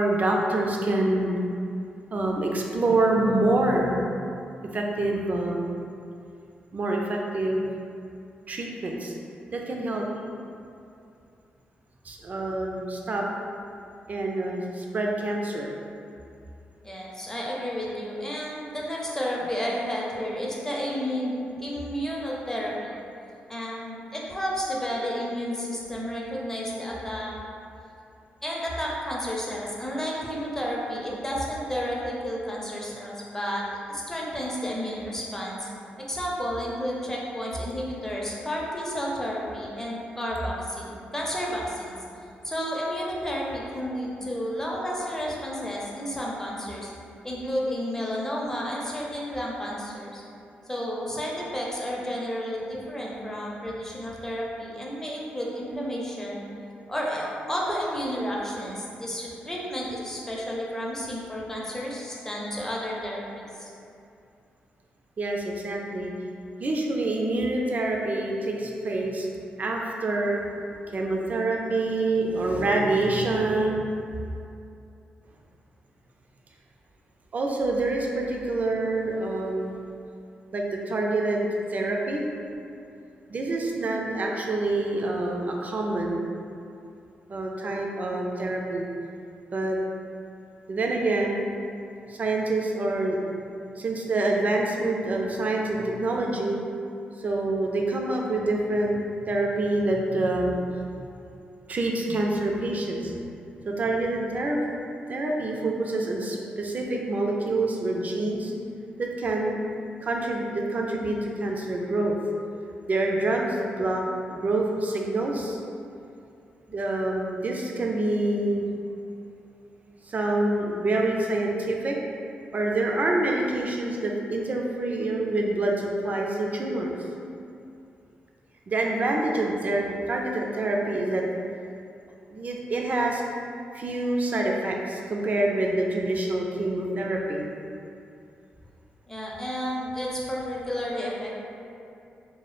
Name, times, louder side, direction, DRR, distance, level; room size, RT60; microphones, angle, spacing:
voice 1, 0.0-1.4 2.1-4.1 4.7-5.7 6.7-7.7 8.5-9.1 9.5-10.1 12.0-13.3 14.1-15.7 65.2-66.1 66.6-69.3 69.6-70.4 70.9-73.9 77.3-79.7 80.5-82.2 83.3-86.2 87.3-88.9 89.5-89.8 90.7-91.4 92.1-93.2 93.8-96.6 97.2-98.9 99.3-100.8 101.7-103.1 103.6-104.6 105.1-108.5 109.0-109.6 110.0-112.2 112.9-115.6 116.7-118.6 120.1-122.0 122.5-126.9 128.7-131.2 132.3-133.2 133.7-137.5, right 2 dB, 45° right, 0 dB, 0.4 m, -26 dB
voice 2, 16.8-22.9 23.5-27.3 28.4-35.7 36.1-42.0 42.4-46.9 47.2-50.2 50.7-56.4 56.9-63.7 102.1-102.2 103.0-103.1 139.1-141.4, equal, 10° left, -4 dB, 0.5 m, -31 dB
2.2 x 2.0 x 3.0 m, 2.5 s
cardioid pair, 60°, 4 cm